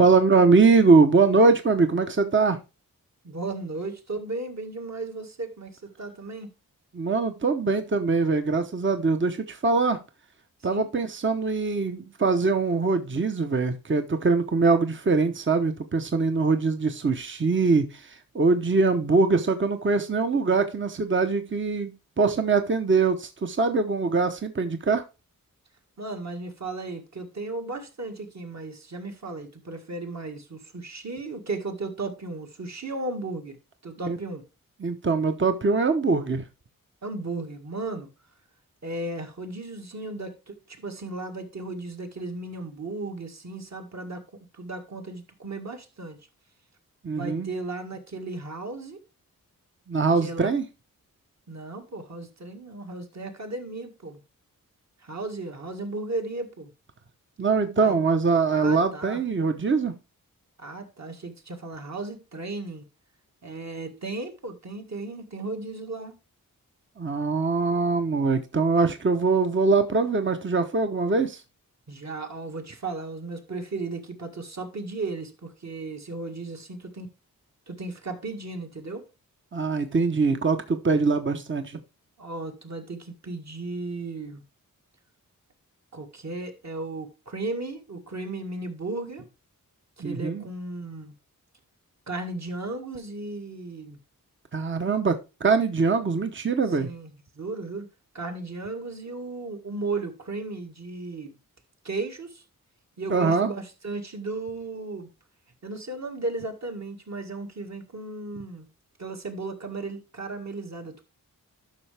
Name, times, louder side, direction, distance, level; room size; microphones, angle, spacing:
voice 1, 0.0-2.6 6.9-10.0 10.6-25.0 34.0-34.2 34.8-36.4 47.0-47.5 49.9-50.6 57.4-59.9 67.0-71.4 79.5-81.8 90.0-90.4 94.5-96.9 103.1-103.5, right 4 dB, 35° right, 0.9 m, -23 dB
voice 2, 3.2-6.5 10.6-10.9 26.0-33.6 33.8-34.4 37.0-38.1 38.8-44.2 44.5-46.2 47.1-49.0 50.2-50.5 51.5-54.2 55.0-56.7 57.8-58.0 58.5-59.2 60.6-62.9 63.4-66.2 71.9-77.1 77.7-79.1 82.2-84.4 85.9-89.3 90.0-91.1 92.1-94.0 96.7-97.9 98.1-101.4 101.8-102.4 103.0-105.1 105.6-108.7 109.0-111.0, right 3 dB, 50° right, 1.9 m, -35 dB
11.5 x 5.7 x 3.4 m
cardioid pair, 70°, 35 cm